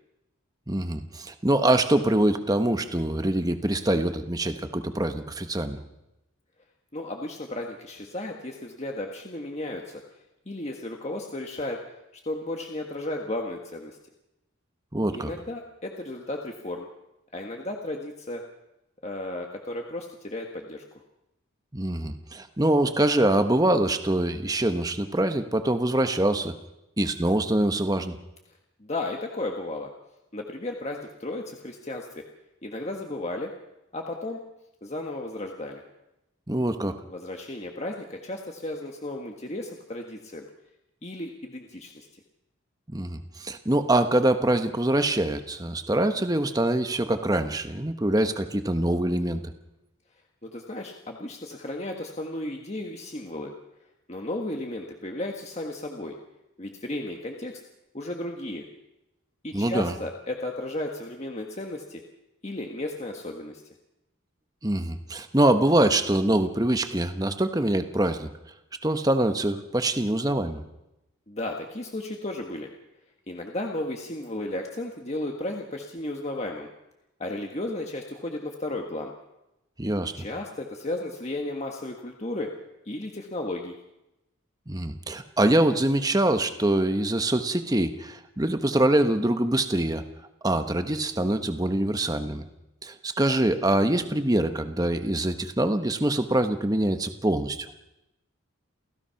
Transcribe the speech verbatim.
Мгм. Ну, а что приводит к тому, что религия перестает отмечать какой-то праздник официально? Ну, обычно праздник исчезает, если взгляды общины меняются, или если руководство решает, что он больше не отражает главные ценности. Вот И как. иногда это результат реформ, а иногда традиция, э, которая просто теряет поддержку. Мгм. Ну, скажи, а бывало, что исчезнувший праздник потом возвращался и снова становился важным? Да, и такое бывало. Например, праздник Троицы в христианстве иногда забывали, а потом заново возрождали. Ну, вот как. Возвращение праздника часто связано с новым интересом к традициям или идентичности. Мгм. Ну, а когда праздник возвращается, стараются ли восстановить все как раньше? Или появляются какие-то новые элементы? Но ты знаешь, обычно сохраняют основную идею и символы, но новые элементы появляются сами собой, ведь время и контекст уже другие, и Ну да. часто это отражает современные ценности или местные особенности. Мгм. Ну, а бывает, что новые привычки настолько меняют праздник, что он становится почти неузнаваемым. Да, такие случаи тоже были. Иногда новые символы или акценты делают праздник почти неузнаваемым, а религиозная часть уходит на второй план. Ясно. Часто это связано с влиянием массовой культуры или технологий. М. А я вот замечал, что из-за соцсетей люди поздравляют друг друга быстрее, а традиции становятся более универсальными. Скажи, а есть примеры, когда из-за технологий смысл праздника меняется полностью?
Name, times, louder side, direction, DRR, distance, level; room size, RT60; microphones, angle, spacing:
voice 1, 0.7-5.8 14.9-15.3 21.7-26.5 27.0-28.2 36.5-37.0 42.9-49.4 59.5-59.9 64.6-68.3 68.8-70.6 79.8-80.1 84.7-90.0 90.4-92.4 92.8-97.7, right 1 dB, 15° right, 8 dB, 1.1 m, -24 dB
voice 2, 6.9-10.0 10.4-11.8 12.2-14.0 15.1-16.9 17.3-18.4 19.0-20.8 28.8-29.9 30.3-32.2 32.6-33.5 33.9-34.4 34.8-35.8 37.1-40.5 41.0-42.1 50.4-53.5 54.1-56.2 56.6-57.5 57.9-58.6 59.4-62.0 62.4-63.6 71.3-72.7 73.3-76.7 77.2-79.1 80.1-82.5 82.8-83.7, left 1 dB, 30° left, 2 dB, 1.5 m, -34 dB
28.5 x 16.0 x 5.8 m, 0.92 s
head